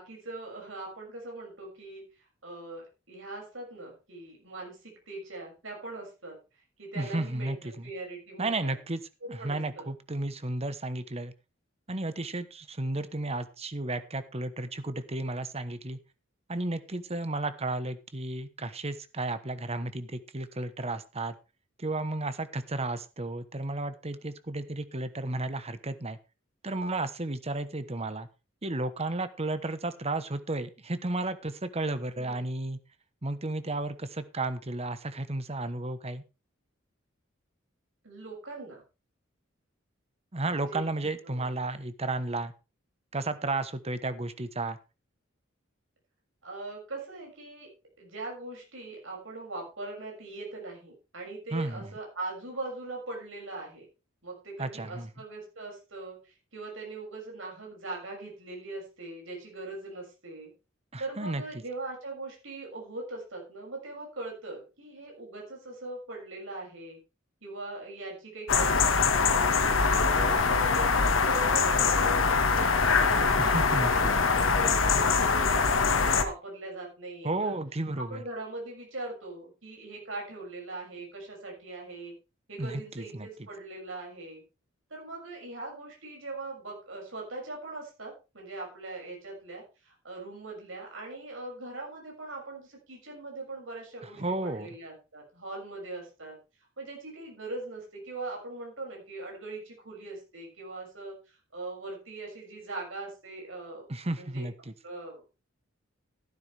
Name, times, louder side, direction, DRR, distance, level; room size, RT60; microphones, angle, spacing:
voice 1, 0.0-2.0 2.4-6.4 6.8-8.7 9.2-9.9 32.1-32.4 38.0-38.8 40.5-40.8 41.2-41.4 46.4-47.7 48.0-53.9 54.2-60.5 61.0-67.0 67.4-69.5 69.9-77.5 78.0-82.1 82.5-84.4 84.9-96.4 96.8-103.9 104.1-104.5 104.8-105.2, right 2 dB, 75° right, 0 dB, 6.7 m, -41 dB
voice 2, 6.9-7.9 8.4-9.0 9.3-11.3 11.9-16.0 16.5-21.4 21.8-26.2 26.6-28.3 28.6-32.8 33.2-36.2 40.3-42.5 43.1-44.8 51.5-51.9 54.6-55.1 60.9-61.4 73.4-74.1 77.2-78.2 82.6-83.3 94.0-94.7 103.9-104.7, right 2 dB, 30° right, 12 dB, 1.1 m, -33 dB
sound 1, 68.5-76.2, left 4 dB, 75° left, 1.7 m, -23 dB
13.5 x 11.5 x 3.4 m, 0.29 s
head